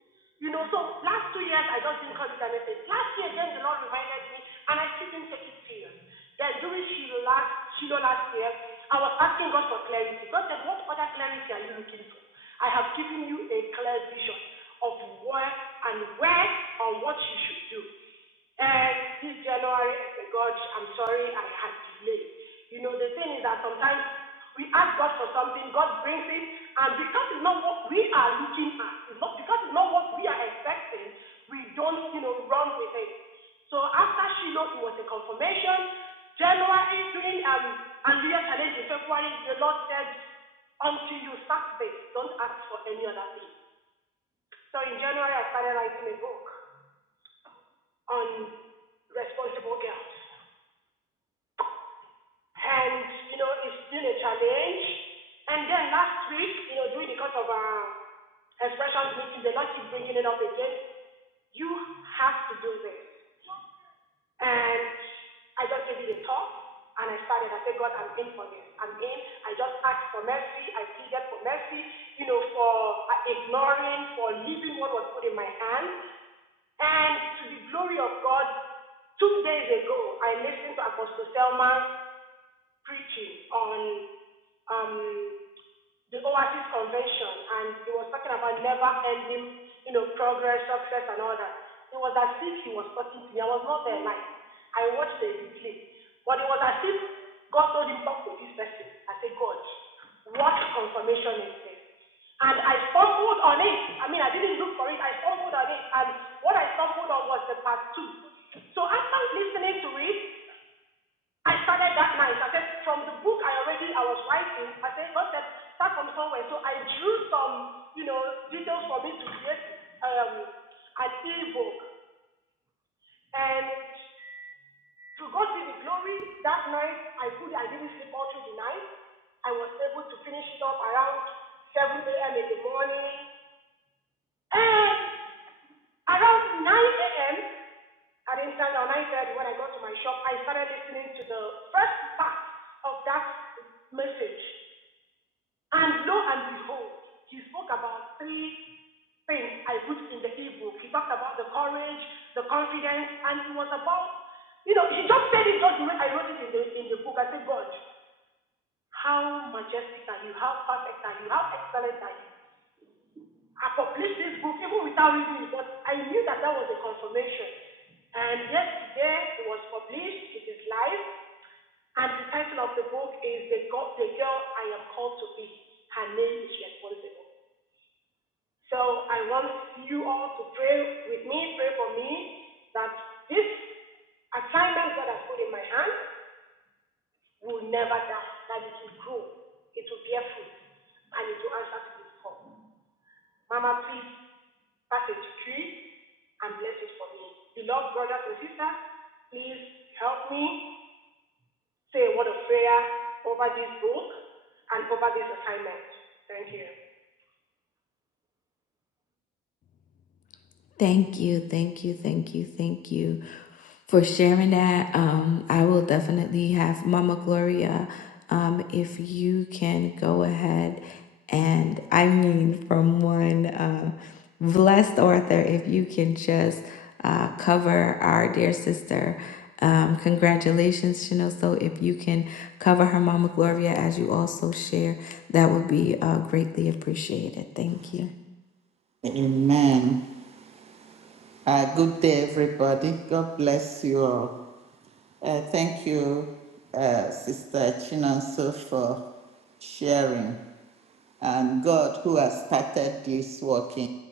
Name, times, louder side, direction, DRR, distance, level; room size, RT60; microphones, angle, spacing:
voice 1, 0.4-5.4 5.6-7.4 7.7-12.0 12.4-15.5 15.8-16.5 16.8-17.8 18.6-24.0 24.4-33.1 33.7-36.1 36.4-37.7 38.0-40.1 40.8-43.5 44.7-46.6 48.1-48.5 49.1-50.3 52.6-55.0 55.5-57.9 58.6-60.7 61.5-62.4 62.6-63.0 63.4-63.6 64.4-65.2 65.6-66.5 67.0-76.1 76.8-78.5 79.2-81.8 82.9-84.0 84.7-85.3 86.1-89.5 89.9-91.5 91.9-92.8 93.1-94.2 94.7-95.7 96.3-97.0 97.5-99.8 100.3-101.8 102.4-107.4 107.6-108.1 108.5-110.1 110.5-110.6 111.4-115.4 115.8-117.6 118.0-119.6 120.0-120.5 121.0-121.7 123.3-124.5 125.0-128.8 129.4-131.2 131.7-133.2 134.5-135.1 136.1-137.4 138.3-141.9 142.2-142.3 142.8-143.2 143.9-144.5 145.7-146.9 147.3-148.5 149.3-152.2 152.5-154.1 154.7-157.6 158.9-160.8 161.0-161.4 161.7-162.1 163.6-167.5 168.1-171.0 171.9-175.5 175.9-177.0 178.7-180.3 180.5-182.2 182.7-182.9 183.3-183.6 184.3-186.0 187.4-189.3 189.9-190.4 191.1-191.8 192.2-192.3 193.5-194.0 194.9-195.7 196.4-197.3 197.6-198.7 199.3-199.6 199.9-200.5 201.9-202.9 203.2-204.0 204.7-205.8 206.3-206.7, right 3 dB, 20° right, 4 dB, 1.1 m, -28 dB
voice 2, 210.8-213.4 213.9-221.0 221.3-224.1 224.4-238.1, left 9 dB, 50° left, 11 dB, 0.5 m, -23 dB
voice 3, 239.0-244.3 245.2-246.3 246.7-249.0 249.6-250.4 251.2-253.9, right 6 dB, 40° right, 7 dB, 0.5 m, -25 dB
7.4 x 7.3 x 4.5 m, 1.1 s
cardioid pair, 110°, 17 cm